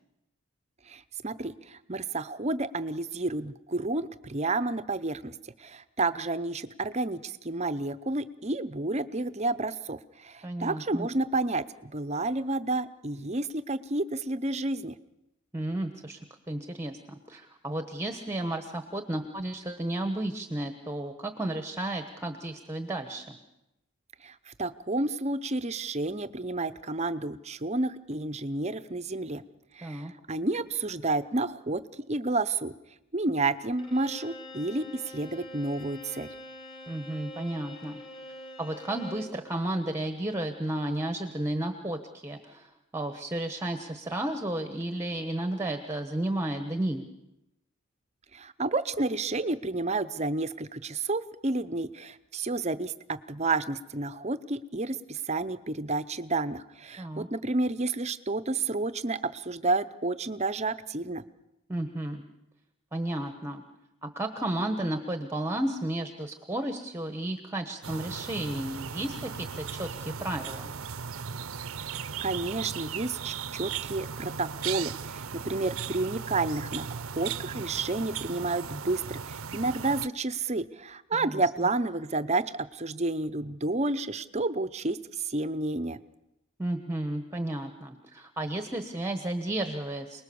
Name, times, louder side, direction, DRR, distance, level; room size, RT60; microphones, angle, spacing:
voice 1, 0.9-14.9 24.2-29.4 29.7-32.7 33.1-36.3 48.3-61.2 72.2-86.0, right 2 dB, 30° right, 13 dB, 0.8 m, -30 dB
voice 2, 10.4-11.1 15.5-16.2 16.5-23.4 29.8-30.1 36.9-38.0 38.6-47.1 57.0-57.3 61.7-62.2 62.9-63.6 64.0-70.7 81.2-81.7 86.6-90.2, right 1 dB, 10° right, 6 dB, 1.1 m, -33 dB
Bowed string instrument, 33.8-39.5, left 1 dB, 25° left, 3.5 m, -45 dB
sound 1, 67.8-80.1, right 7 dB, 70° right, 0.8 m, -37 dB
28.5 x 20.0 x 7.1 m, 0.89 s
head